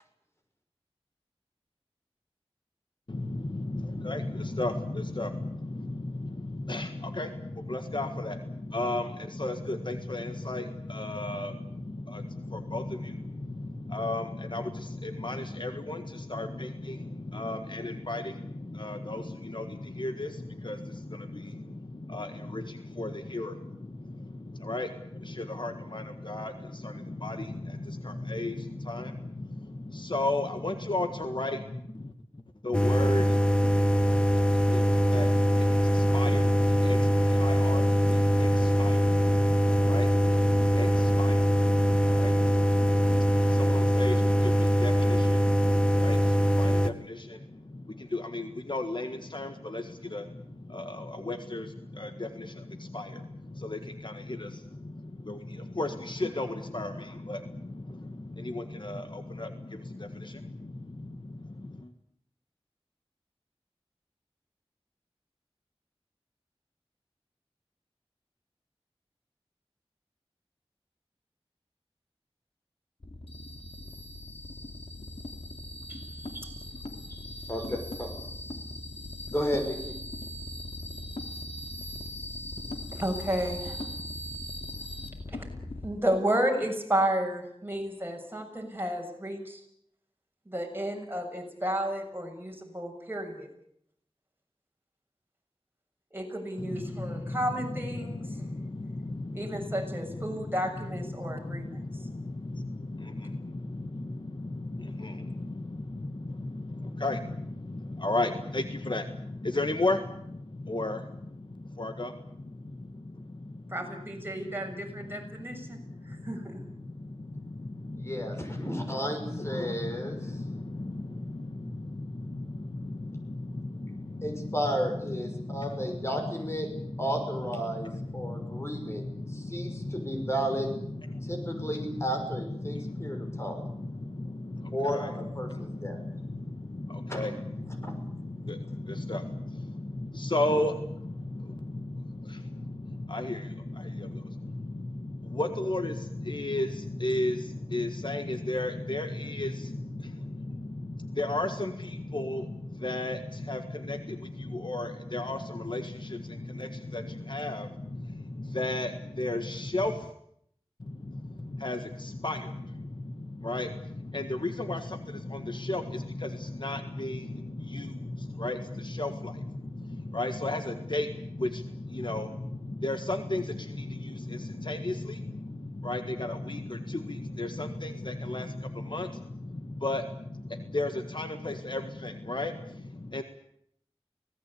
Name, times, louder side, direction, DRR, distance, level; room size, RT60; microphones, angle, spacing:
voice 1, 3.1-34.2 34.5-61.9 96.6-160.1 160.8-183.2, left 2 dB, 50° left, 7 dB, 1.7 m, -35 dB
sound 1, 32.7-46.9, equal, 10° left, 1.2 m, -23 dB
sound 2, 73.0-85.9, left 1 dB, 70° left, 2.8 m, -39 dB
voice 2, 75.9-76.5 82.9-84.0 85.3-85.4 85.8-89.6 90.4-93.5 96.1-98.2 99.3-101.8 113.7-116.6, right 1 dB, 20° right, 2 dB, 6.8 m, -32 dB
voice 3, 77.5-78.2 79.3-80.0 118.0-120.2 124.2-126.7 127.0-129.0 129.3-130.7 131.3-133.6 134.7-136.0 137.1-137.3 137.8-137.9, equal, 25° left, 4 dB, 6.2 m, -33 dB
24.5 x 18.5 x 8.6 m, 0.72 s
wide cardioid pair, 55°, 10 cm